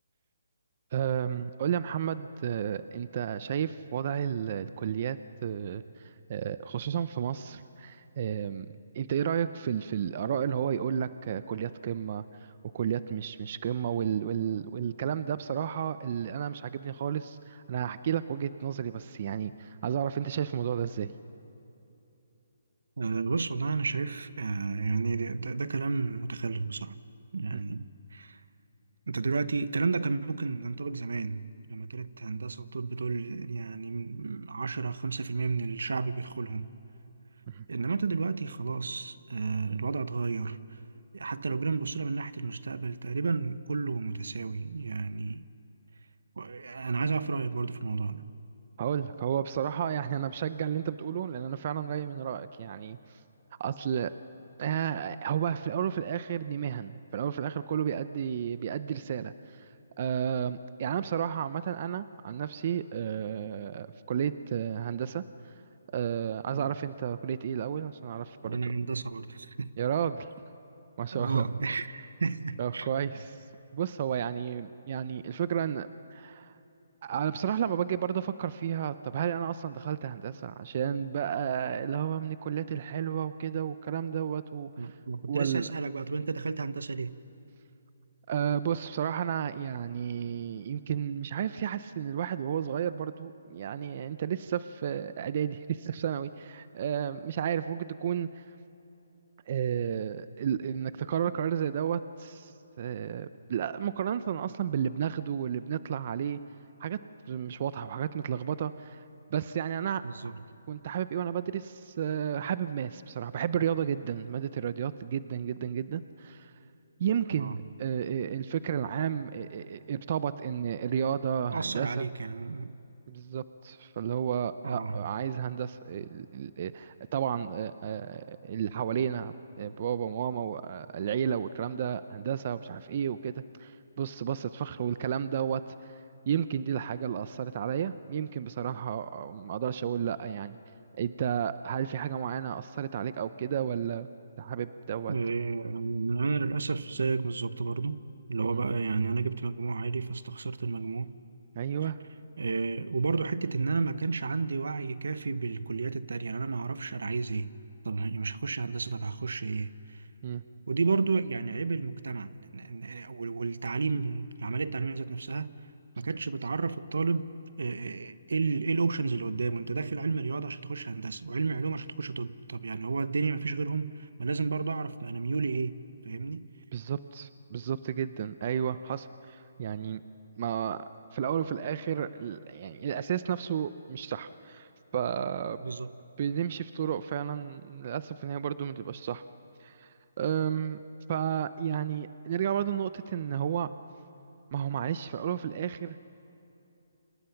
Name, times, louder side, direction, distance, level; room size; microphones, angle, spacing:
voice 1, 0.9-8.7 8.9-21.1 27.5-27.6 37.5-37.7 48.8-53.0 53.6-54.1 54.6-59.7 60.0-65.2 65.9-68.6 69.8-70.3 71.0-71.5 72.6-73.4 73.7-76.6 77.0-84.9 85.3-85.7 88.3-98.4 99.5-102.5 102.8-106.4 106.8-107.0 107.3-109.0 109.3-110.0 110.7-116.5 117.0-122.1 123.1-135.9 136.3-140.6 141.0-144.1 144.4-145.1 151.6-152.0 160.2-160.4 176.7-180.0 180.4-180.9 181.1-185.6 186.2-189.2 189.6-189.9 190.2-190.8 191.1-193.7 194.5-196.0, right 9 dB, 40° right, 0.6 m, -32 dB
voice 2, 23.0-26.9 27.3-28.4 29.1-36.7 37.7-40.8 41.1-45.5 46.4-48.3 66.5-66.7 68.4-69.8 71.1-72.9 84.8-87.2 110.0-110.4 117.4-117.6 121.5-122.8 124.6-125.1 145.1-148.0 148.3-151.2 151.8-151.9 152.4-157.5 157.8-160.1 160.7-165.5 166.0-167.3 167.6-176.5 185.6-185.9, right 4 dB, 80° right, 1.0 m, -32 dB
29.5 x 27.0 x 5.9 m
hypercardioid pair, 160°, 0 cm